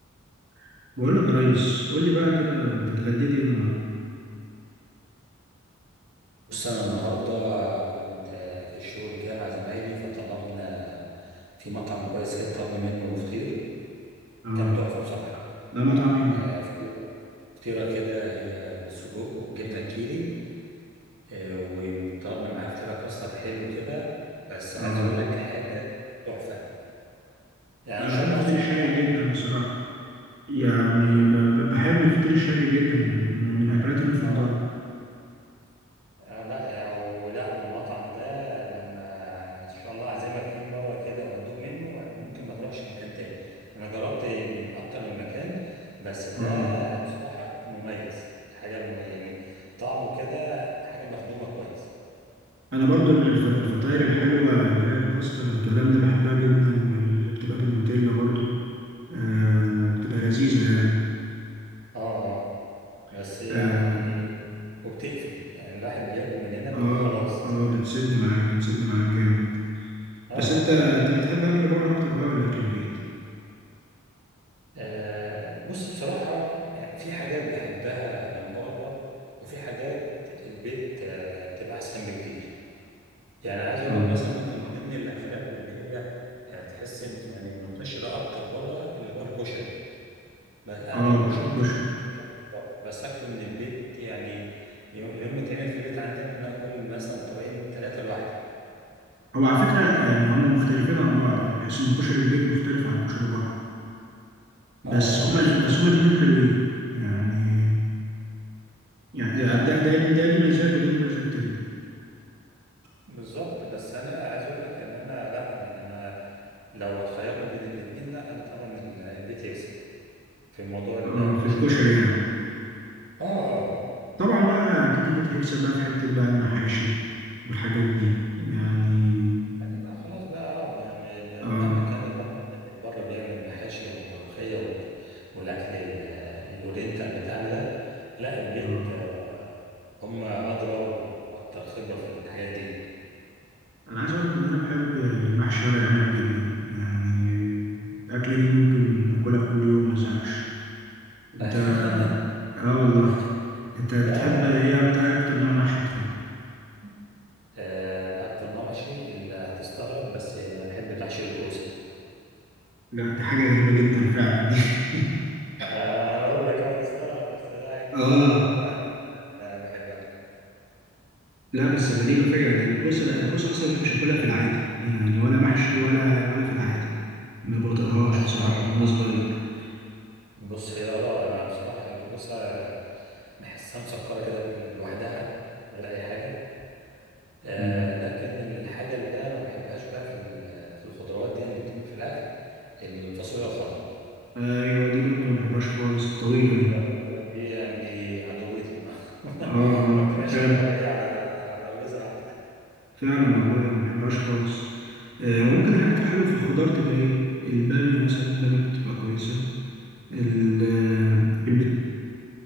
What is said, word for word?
بقول لك يا ريس، قول لي بقى كده هتتغدي ايه النهارده؟ بص انا النهارده كنت في الشغل كده مع زمايلي فطلبنا في مطعم كويس كده طلبنا منه فطير. كان اه. تحفه بصراحه. ده مطعم مين ده؟ آه، فطير- فطيره كده آه، سجق وجبنه كيري. آه، وطلبنا معاه فطيره كاستر حلو كده. بس عايز اه. اقول لك حاجه تحفه. يعني انا بحب الفطير شخص. الشرقي جدا بصراحه. يعني ب- ب- بحب الفطير الشرقي جدا، يعني من من اكلاتي المفضله. اه. آه، لا او لا المطعم ده لما ان شاء الله اعزمك فيه مره كده وهتدوق منه ممكن ما تروحش مكان تاني. انا جربت من اكتر من مكان بس اه. ده بصراحه مميز حاجه الم- يعني طعمه كده حاجه مخدومه كويس. انا برضو ال- الف- الفطاير الحلوه اللي هي الكاستر والكلام ده بحبها جدا، واللي بتبقى بالنوتيلا برضو. آه بتبقى لذيذه يعني. اه اه. بس اه. يعني وبتقفل يعني الواحد بياكل من هنا بيبقى اه, خلاص. آه بتسد معاك بتسد معاك جامد. اه بس انت اه. انت بتحب اكل بره اكتر بقى ولا اكل البيت؟ آه، بص بصراحة يعني في حاجات بحبها من بره وفي حاجات البيت آه، بتبقى أحسن بكتير. يعني عايز أقول لك اه. مثلا ممكن من ضمن الأكلات اللي هي آه، تحس إن يعني منتشرة أكتر بره اللي هو الكشري. بس أنا اه الكشري بحب الكشري. بره بس أكله من البيت يعني يوم يوم ما يتعمل في البيت عندي ممكن آكل مثلا طبقين ثلاثة لوحدي. هو على فكرة يعني هم مختلفين عن بعض، يعني بحس إن كشري البيت مختلف عن كشري بره. اه بس اه هما بس هما الاتنين حلوين يعني. يعني ده ده ليه ده ليه مزاج وده ليه مزاج تاني. بالظبط. بس أنا عايز أقول لك إن أنا لا يعني أنا لو هتخيرني بين الاتنين لا أنا طبعا ال- البيت يكسب في موضوع اه في الكشري ده. الكشري يعني. اه اه. طبعا بقى أكيد البيت هيكسب بقى في حتة بقى المحاشي والحاجات دي يعني. دي بقى خلاص بقى اه يعني ب- اه. مهما كان الواحد بره بيعمل محاشي وملوخية وال... والأكل ال- الأورينتال بتاعنا ده. لا البيت اه. آه، هم أدرى وأكتر خبرة في الحاجات دي. أنا عايز أقول لك إن أنا بحب المحشي ورق العنب جدا يعني. الأكلة دي ممكن أكلها كل يوم ما أزهقش. أنت. اه والله. أنت بتحب لا إيه أكتر أكتر نوع محشي بتحبه؟ آه، أكتر نوع محشي اللي هتستغرب بس أنا بحب محشي الكوسة. لا دي حاجة غريبة جدا فعلا دي. آه، أنا أقول لك اه تستغرب بس لا هي من أكتر اه. الأنواع اللي أنا بحبها. لا بس غريبة فعلا، يعني الكوسة الكوسة أصلا مش باكلها في العادي، يعني ولا محشي ولا ولا في العادي. ما بطيقهاش بصراحة من وأنا صغير. بص هي اه انا بصراحه الكوسه بحسها مسكره كده لوحدها من غير اي حاجه. مم. آه لكن الحاجه اللي انا ما بحبهاش بقى في ال- في الخضروات دي اللي بتيجي في الاكل الفاصوليا الخضراء. أيوة دي برضه ما بحبهاش خالص، الطويلة دي. الفاصوليا دي يعني عدوتي ما, اه ما اه بتبقاش فعلا. طريه على على وزها حتى. فعلا والله ما بحبهاش خالص. آه، هو ممكن الحاجات الحلوة في الخضار تبقى ايه؟ البامية مثلا، البامية بتبقى كويسة. ال- البت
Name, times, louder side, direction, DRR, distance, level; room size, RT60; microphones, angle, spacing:
voice 1, 1.0-3.8 14.4-14.8 15.7-16.5 24.8-25.2 28.0-29.8 30.5-34.6 46.3-46.8 52.7-58.5 59.1-61.1 63.5-64.0 66.7-67.2 67.4-69.5 70.3-72.9 83.8-84.1 90.9-91.8 99.3-103.6 104.8-107.9 109.1-111.6 121.0-122.2 124.2-127.0 127.4-129.5 131.4-131.9 138.6-138.8 143.9-150.4 151.3-152.1 152.6-153.2 153.7-156.1 156.8-156.9 162.9-165.1 167.9-168.5 171.5-177.0 177.4-179.7 187.6-187.9 194.3-196.8 199.4-200.6 203.0-209.5 210.1-211.6, equal, 55° right, -5 dB, 2.2 m, -22 dB
voice 2, 6.5-13.5 14.5-15.4 16.3-17.0 17.6-20.3 21.3-24.1 24.5-25.8 26.2-26.6 27.9-29.1 30.9-31.2 34.2-34.5 36.2-48.2 48.5-51.9 61.9-62.4 63.1-64.3 64.8-67.4 70.3-70.7 74.7-78.9 79.4-82.5 83.4-86.1 86.5-89.7 90.6-91.7 92.5-98.3 99.8-100.5 104.8-105.7 109.5-109.9 113.1-116.2 116.7-119.7 120.5-121.8 123.2-123.7 129.6-132.4 132.7-139.5 140.0-142.8 151.4-152.2 153.1-153.3 154.0-154.8 157.5-161.7 165.6-168.0 168.2-168.8 169.1-170.0 178.1-178.7 180.4-185.4 185.7-186.4 187.4-192.2 192.8-193.8 196.7-202.3, right 1 dB, 90° right, -6 dB, 1.8 m, -33 dB
7.7 x 6.8 x 7.8 m, 2.4 s
head